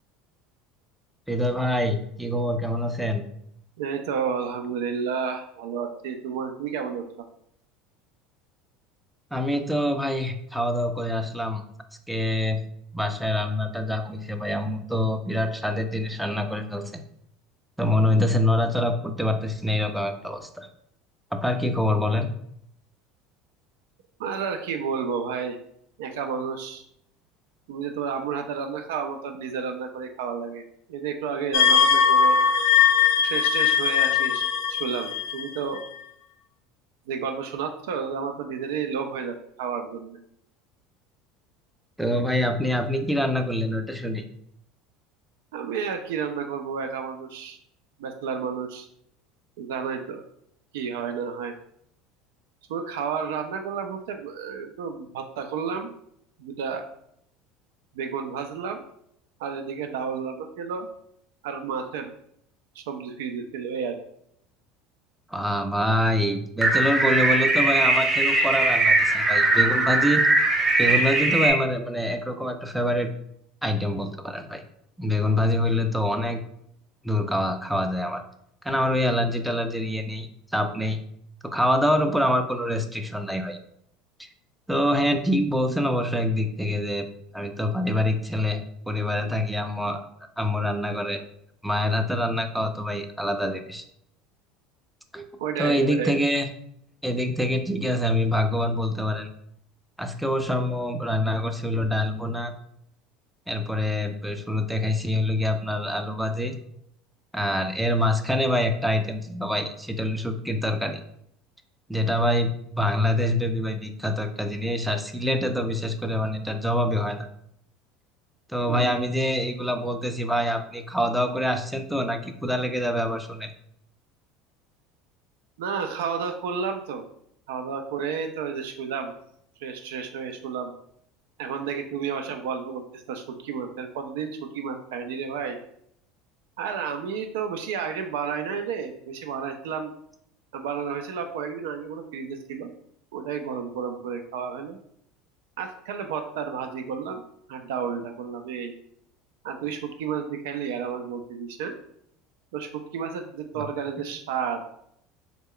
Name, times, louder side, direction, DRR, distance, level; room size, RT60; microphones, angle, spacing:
voice 1, 1.3-3.2 9.3-11.6 12.1-12.6 12.9-17.0 17.8-20.7 21.3-22.3 42.0-44.2 65.3-70.2 70.8-73.1 73.6-74.6 75.0-76.4 77.0-78.2 78.6-80.3 80.5-81.0 81.4-83.6 84.2-84.3 84.7-87.1 87.3-90.0 90.4-91.2 91.6-93.8 95.1-95.3 95.6-96.5 97.0-99.3 100.0-102.5 103.5-106.6 107.3-111.0 111.9-117.3 118.5-123.5 153.6-153.7, left 1 dB, ahead, 6 dB, 0.3 m, -25 dB
voice 2, 3.8-7.1 24.2-25.6 26.0-26.8 27.7-30.6 30.9-32.4 33.2-35.8 37.1-40.2 45.5-47.6 48.0-48.9 49.6-50.2 50.7-51.5 52.7-55.9 56.4-56.9 57.9-58.8 59.4-60.9 61.4-62.1 62.7-64.0 95.4-96.2 118.7-119.1 125.6-127.1 127.5-129.1 129.6-130.7 131.4-135.6 136.6-139.9 140.5-142.7 143.1-144.8 145.6-147.2 147.5-148.7 149.4-151.7 152.5-154.6, right 6 dB, 90° right, 5 dB, 0.3 m, -31 dB
sound 1, 31.5-36.0, left 7 dB, 70° left, 0.5 m, -20 dB
sound 2, 66.6-71.5, right 2 dB, 30° right, 0.8 m, -20 dB
3.1 x 2.2 x 3.6 m, 0.71 s
supercardioid pair, 120°, 0 cm